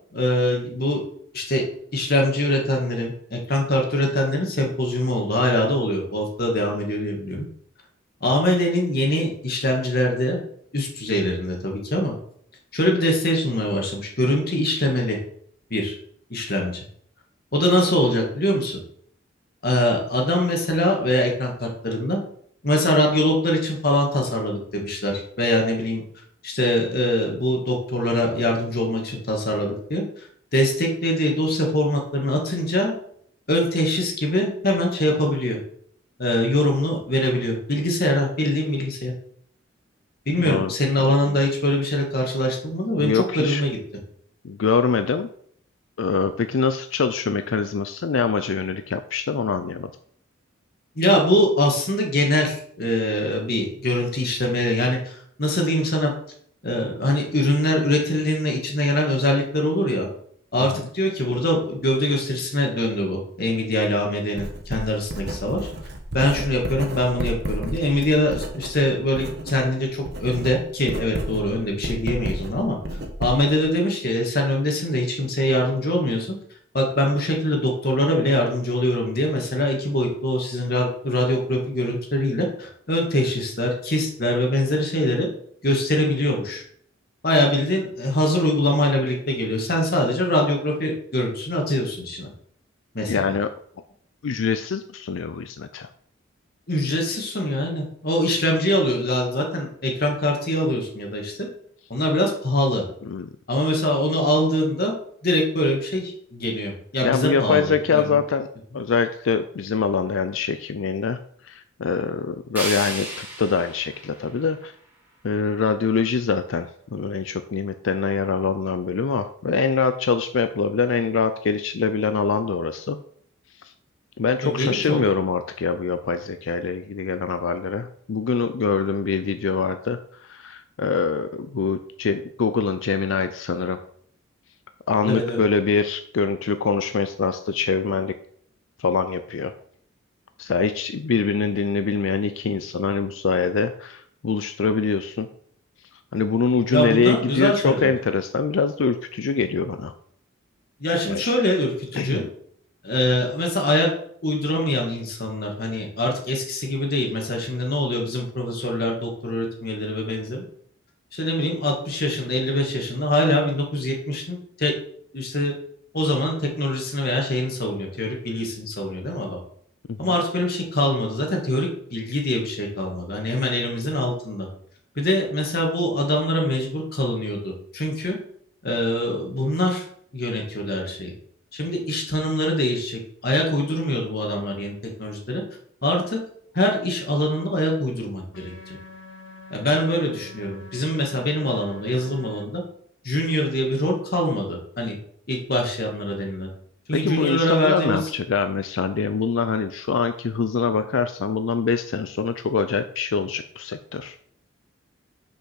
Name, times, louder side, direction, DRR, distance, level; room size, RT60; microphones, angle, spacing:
voice 1, 0.1-1.0 1.3-1.6 1.9-7.5 8.2-10.4 10.7-12.2 12.7-15.2 15.7-15.9 16.3-16.8 17.5-18.8 19.6-22.2 22.6-26.0 26.4-32.9 33.5-35.6 36.2-39.1 40.3-43.8 51.0-56.1 56.6-60.1 60.5-65.7 66.1-72.8 73.2-76.4 76.7-85.3 85.6-86.6 87.2-92.3 92.9-93.1 96.7-101.5 101.9-102.8 103.5-104.9 105.2-108.2 124.4-125.0 135.0-135.4 146.7-147.9 150.8-152.2 152.8-153.9 154.2-160.5 161.1-164.7 165.1-165.5 165.9-169.4 170.0-174.5 175.0-178.2 178.6-179.8 180.1-181.1 181.5-184.7 185.0-185.4 185.8-186.2 186.5-188.8 189.5-192.6 193.0-195.0 195.3-196.5 196.9-198.1, left 1 dB, 55° left, 1 dB, 2.2 m, -23 dB
voice 2, 43.0-43.6 44.4-45.3 46.0-49.9 93.1-93.5 94.2-95.9 103.1-103.3 107.0-108.5 108.7-111.2 111.4-114.7 115.2-123.0 124.2-130.0 130.3-133.8 134.9-138.1 138.8-139.5 140.4-145.3 146.1-149.9 151.1-151.3 151.9-152.3 169.9-170.1 196.9-204.2, left 5 dB, 90° left, 10 dB, 0.4 m, -24 dB
Writing, 64.4-69.6 69.9-73.6, right 1 dB, 60° right, 1.2 m, -31 dB
sound 1, 112.6-115.5, right 2 dB, 10° right, 2.5 m, -34 dB
sound 2, 188.3-192.4, left 3 dB, 75° left, 1.3 m, -44 dB
6.4 x 5.5 x 6.3 m, 0.63 s
head